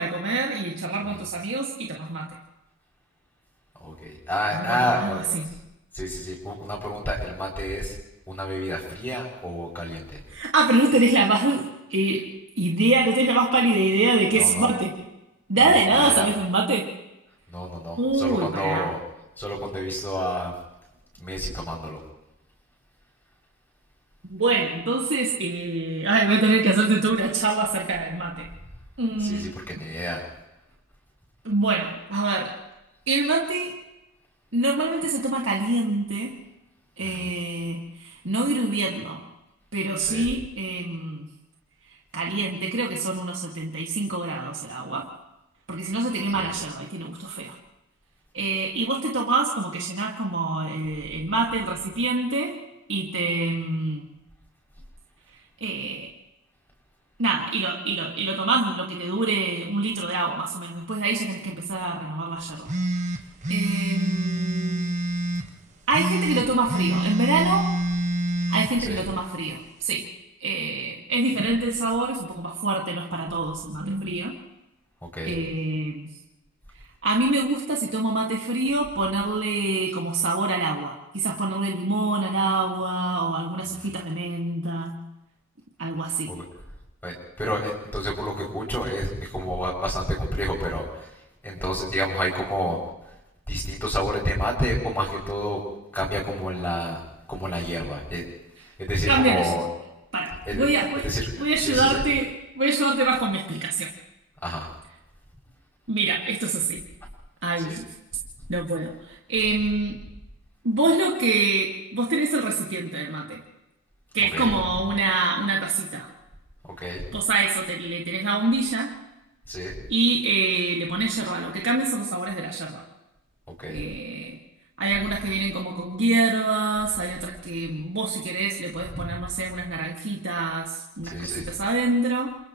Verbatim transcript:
de comer y charlar con tus amigos y tomas mate. Ok. Ah, ah, ah sí. Sí, sí, sí. Una pregunta, ¿el mate es una bebida fría o caliente? Ah, pero no tenés la más eh, idea, no tenés la más pálida idea de qué no, es no. mate. ¿Nada de nada sabes de un mate? No, no, no. Uh, solo, cuando, solo cuando he visto a Messi tomándolo. Bueno, entonces, eh, ay, voy a tener que hacerte toda una charla acerca del mate. Mm. Sí, sí, porque ni idea. Bueno, a ver, el mate normalmente se toma caliente, eh, no hirviendo, pero sí eh, caliente, creo que son unos setenta y cinco grados el agua, porque si no se te quema la yerba y tiene gusto feo. Eh, y vos te tomás como que llenás como el, el mate, el recipiente, y te... Eh, nada, y lo, y, lo, y lo tomás lo que te dure un litro de agua más o menos. Después de ahí ya tenés que empezar a renovar la yerba. Eh, hay gente que lo toma frío. En verano hay gente que lo toma frío, sí. Eh, es diferente el sabor, es un poco más fuerte, no es para todos el mate frío. Okay. Eh, a mí me gusta, si tomo mate frío, ponerle como sabor al agua. Quizás ponerle limón al agua o algunas hojitas de menta. Algo así. Pero entonces por lo que escucho es, es como bastante complejo, pero entonces digamos hay como distintos sabores de mate o más que todo cambia como la, como la hierba. Es, es decir, cambia como... Para, es, voy, a, voy, decir, voy, a ayudarte, voy a ayudarte más con mi explicación. Ajá. Mira, esto es así. Ay, no puedo. Eh, vos lo que... Vos tenés el recipiente del mate. Que okay. es como una, una tacita. Ok. Vos a eso te, le tenés la bombilla sí. y eh, le pones yerba. Lo que cambia son los sabores de la yerba. Ok. Eh, hay algunas que vienen como con hierbas, hay otras que vos si querés le podés poner, no sé, unas naranjitas, unas sí, cositas sí. adentro.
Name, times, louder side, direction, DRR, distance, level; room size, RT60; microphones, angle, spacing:
voice 1, 0.0-2.4 4.5-5.5 10.3-14.9 15.5-16.9 18.0-18.9 24.2-28.5 29.0-29.5 31.4-32.6 33.1-33.8 34.5-36.4 37.0-39.2 39.7-41.3 42.1-45.1 45.7-47.6 48.3-52.6 52.9-54.1 55.6-56.1 57.2-62.7 63.5-64.9 65.9-67.7 68.5-70.1 70.4-74.3 75.2-76.2 77.0-85.0 85.8-86.4 99.1-99.5 100.1-103.9 105.9-106.8 107.4-107.9 108.5-110.0 110.6-113.4 114.1-116.1 117.1-119.0 119.9-122.8 123.7-124.4 124.8-132.4, right 3 dB, 70° right, -1 dB, 2.2 m, -25 dB
voice 2, 3.8-5.2 5.9-7.9 8.3-10.2 14.4-14.7 15.6-16.3 17.5-19.0 19.4-20.5 21.2-22.0 29.2-30.2 37.0-37.3 40.1-40.2 46.3-46.5 68.9-69.0 75.1-75.3 83.8-83.9 86.3-86.4 87.0-91.1 91.4-92.8 93.5-95.6 95.9-97.0 97.3-98.2 98.8-99.6 100.5-100.6 101.0-102.0 104.4-104.7 107.6-107.8 114.3-114.5 116.8-117.0 119.5-119.8 123.6-123.8 128.9-129.1 131.0-131.4, equal, 10° left, -2 dB, 7.2 m, -29 dB
sound 1, 62.7-65.5 65.9-68.7, right 1 dB, 35° right, 1.5 m, -26 dB
29.5 x 28.0 x 3.2 m, 0.93 s
head